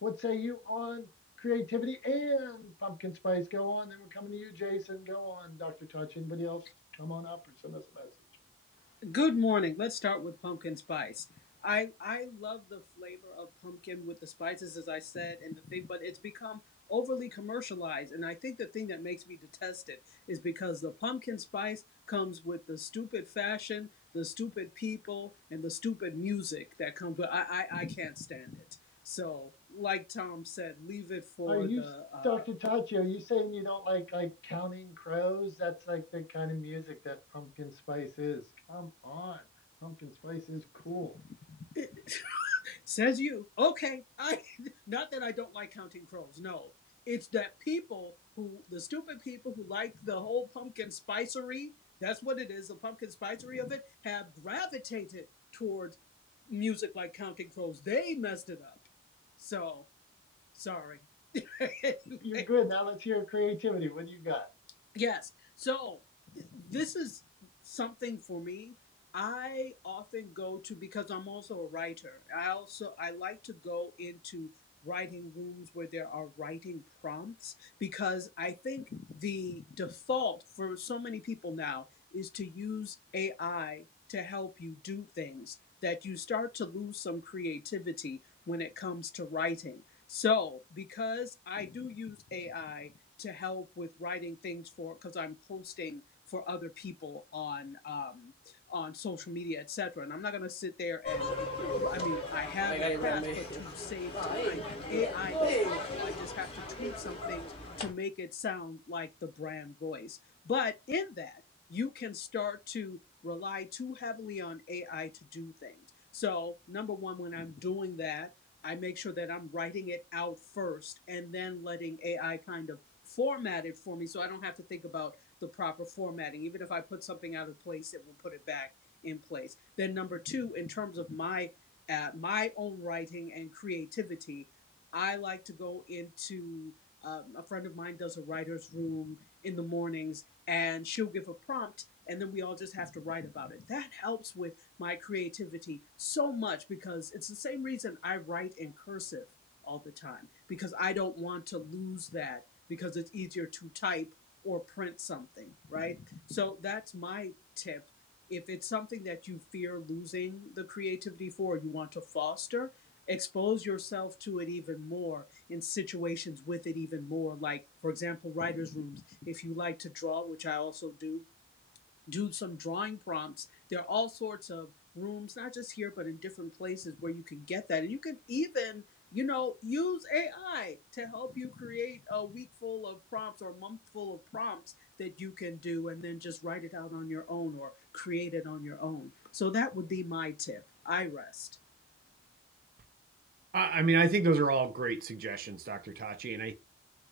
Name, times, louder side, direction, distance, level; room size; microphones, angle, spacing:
voice 1, 0.0-1.1 1.4-6.6 7.0-8.1 31.5-31.9 32.2-38.4 38.7-39.4 39.8-41.1 62.2-64.5, left 3 dB, 85° left, 0.7 m, -34 dB
voice 2, 9.0-11.2 11.6-16.6 16.9-20.0 20.3-21.8 22.1-23.9 24.1-28.7 29.0-32.4 41.8-46.7 47.1-48.1 48.4-51.7 52.0-55.3 55.5-55.9 56.5-58.8 59.4-59.8 60.5-61.0 61.3-62.4 64.9-65.3 65.6-66.0 66.3-67.2 67.7-68.7 69.1-74.5 74.8-81.8 82.1-85.6 85.8-88.2 88.5-89.8 90.1-92.9 93.2-96.0 96.3-98.3 98.7-101.3 101.8-107.5 107.8-110.2 110.5-111.4 111.7-115.8 116.1-118.3 118.6-122.8 123.1-125.1 125.4-128.7 129.0-131.5 131.9-134.4 134.9-136.7 137.0-139.2 139.4-140.2 140.5-141.7 142.1-144.5 144.8-149.2 149.6-152.4 152.7-154.1 154.4-157.8 158.3-162.7 163.1-165.2 165.5-171.2 172.1-178.8 179.1-184.6 185.0-191.5, left 4 dB, 55° left, 0.3 m, -37 dB
sound 1, 101.0-107.9, equal, 30° left, 0.7 m, -35 dB
voice 3, 193.5-196.5, right 3 dB, 55° right, 0.5 m, -29 dB
3.3 x 2.2 x 3.1 m
head